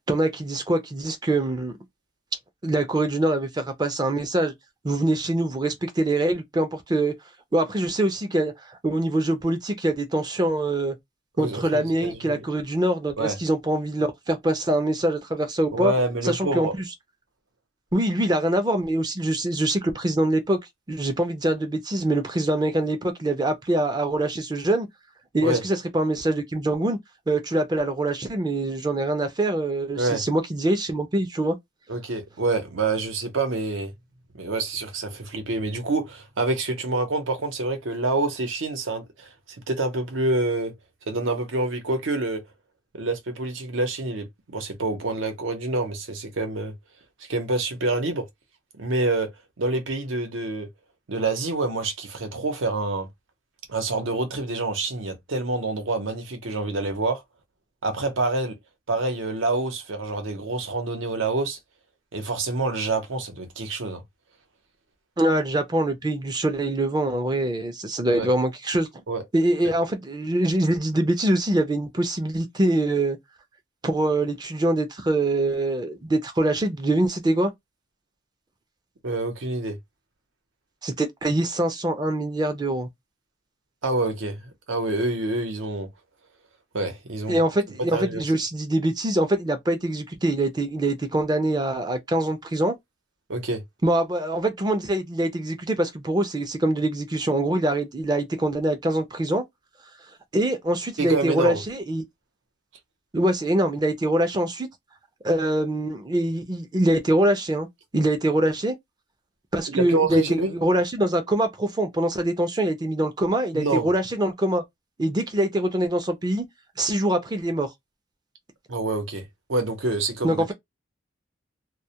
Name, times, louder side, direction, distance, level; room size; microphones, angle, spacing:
voice 1, 0.1-1.7 2.6-4.5 4.8-7.1 7.5-11.0 11.4-15.9 16.2-16.7 17.9-20.6 20.9-24.9 25.3-27.0 27.3-31.6 65.2-68.9 69.3-73.2 73.8-77.5 80.8-82.9 87.3-92.7 93.8-99.4 100.3-102.0 103.1-104.7 105.2-107.7 107.9-108.7 109.5-114.6 115.0-116.5 116.8-117.7 120.2-120.5, right 1 dB, 20° right, 0.4 m, -24 dB
voice 2, 11.4-12.4 13.2-13.4 15.7-16.7 25.4-25.6 30.0-30.2 31.9-33.9 34.3-39.3 39.7-40.7 41.1-42.4 42.9-46.7 47.3-48.2 48.8-49.3 49.6-50.7 51.1-53.1 53.7-57.2 57.8-58.5 58.9-61.6 62.1-64.0 68.1-68.3 69.1-69.2 79.0-79.8 83.8-85.9 86.7-87.4 87.9-88.2 93.3-93.6 101.0-101.6 109.7-110.5 113.5-113.9 118.7-120.4, right 2 dB, 75° right, 0.7 m, -27 dB
2.1 x 2.1 x 2.8 m
head